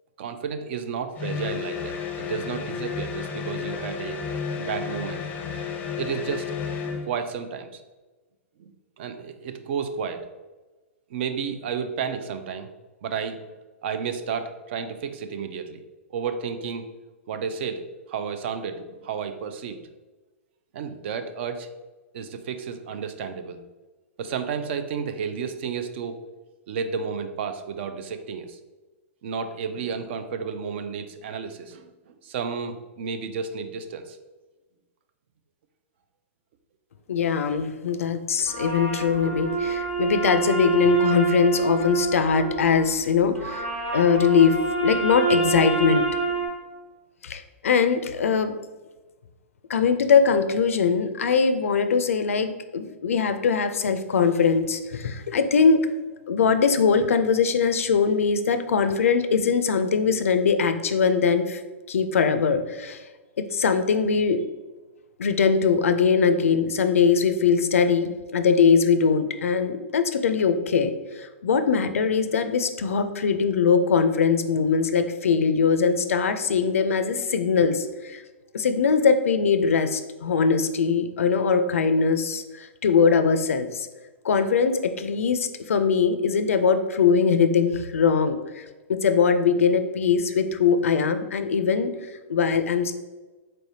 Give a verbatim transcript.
Confidence is not fragile like that. It does not disappear just because you had a bad moment. It is just quiet sometimes, and it goes quiet. Maybe I would panic sometime, but I I may start trying to fix it immediately, overthinking what I said, how I sounded, how I perceived. And that urge is to fix is understandable. But sometimes I think the healthiest thing is to let the moment pass without dissecting it. Not every uncomfortable moment needs analysis. Some maybe just need distance. Yeah, um, that's even true. Maybe, maybe that's a beginning. Conference often start as you know, uh, relief, like not excitement. And uh, coming to the conclusion, I wanted to say like we have to have self confidence. I think what this whole conversation has shown me is that confidence isn't something we suddenly achieve and then f- keep forever. It's something we return to again and again. Some days we feel steady, other days we don't, and that's totally okay. What matter is that we stop treating low confidence movements like failures and start seeing them as a signals signals that we need rest, honesty, you know, or kindness toward ourselves. Confidence, at least for me, isn't about proving anything wrong. It's about being at peace with who I am, and even while I'm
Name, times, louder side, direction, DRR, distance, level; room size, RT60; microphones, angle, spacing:
voice 1, 0.2-4.2 4.6-5.3 6.0-6.5 6.8-7.8 8.6-8.7 9.0-10.2 11.1-12.7 13.0-13.4 13.8-15.8 16.1-16.8 17.3-17.8 18.1-19.8 20.7-21.7 22.1-23.6 24.2-26.2 26.7-28.6 29.2-34.2, right 6 dB, 55° right, 8 dB, 0.4 m, -32 dB
sound 1, 1.1-7.1, left 6 dB, 20° left, 0.5 m, -32 dB
voice 2, 37.1-43.7 43.9-44.6 44.8-46.1 47.2-48.5 49.7-55.9 56.3-61.6 61.9-63.0 63.4-64.4 65.2-78.2 78.5-83.9 84.2-88.6 88.9-91.9 92.3-93.0, left 5 dB, 80° left, 10 dB, 0.4 m, -21 dB
sound 2, 38.5-46.5, right 4 dB, 70° right, 1.4 m, -27 dB
4.3 x 3.3 x 2.7 m, 1.2 s
hypercardioid pair, 120°, 7 cm